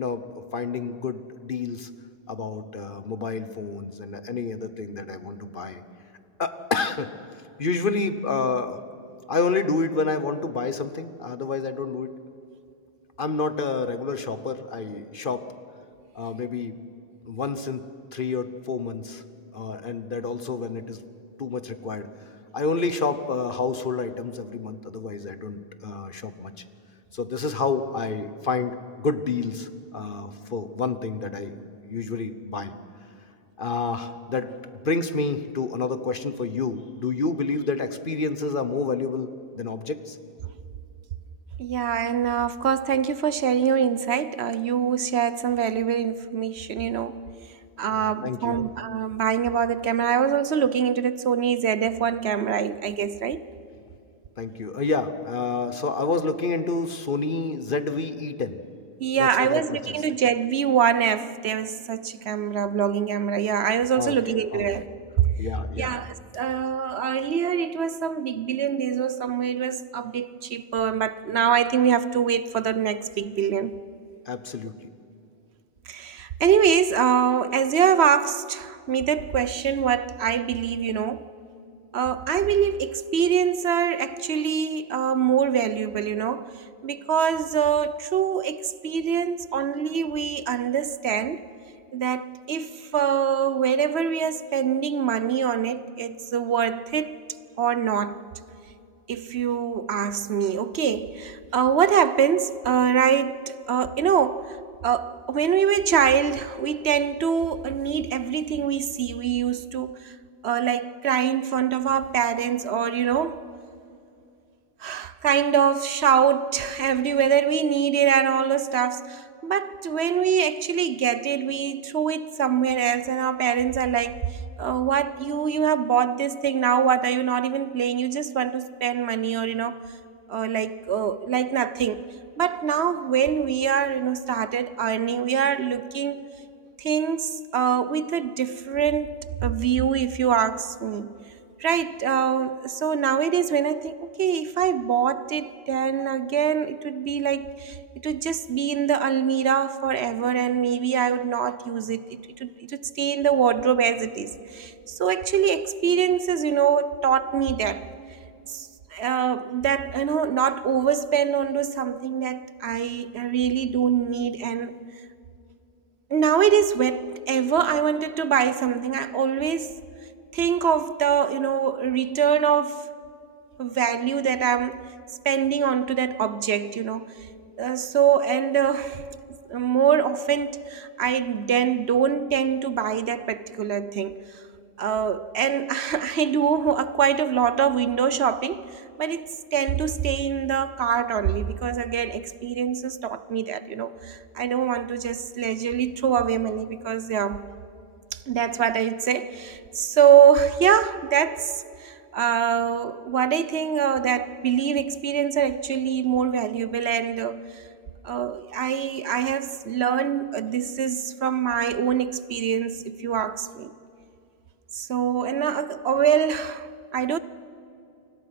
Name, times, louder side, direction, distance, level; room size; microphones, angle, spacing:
voice 1, 0.0-1.9 2.3-5.8 6.4-7.1 7.6-8.8 9.3-12.1 13.2-15.5 16.1-16.8 17.2-17.8 18.1-19.2 19.5-21.0 21.4-22.1 22.5-26.5 27.1-31.5 31.9-32.7 33.6-34.5 34.8-39.3 39.5-40.2 47.9-48.7 54.4-58.6 59.2-60.0 63.9-64.8 65.4-66.0 74.3-74.8, left 4 dB, 55° left, 1.2 m, -29 dB
voice 2, 41.6-47.2 47.8-53.4 59.0-64.8 65.8-73.7 75.9-81.3 81.9-86.5 86.8-91.4 91.9-97.2 97.6-98.2 99.1-104.6 104.8-110.1 110.4-113.4 114.8-124.2 124.6-129.8 130.3-132.0 132.4-136.2 136.8-141.1 141.6-147.8 148.0-157.9 158.5-164.8 166.1-169.7 170.3-172.9 173.6-174.8 175.2-177.1 177.6-179.0 179.5-184.2 184.8-188.6 189.0-197.4 198.1-201.5 201.8-207.6 208.0-213.7 214.7-217.2, right 8 dB, 75° right, 1.0 m, -24 dB
29.5 x 24.5 x 5.9 m
omnidirectional pair, 1.1 m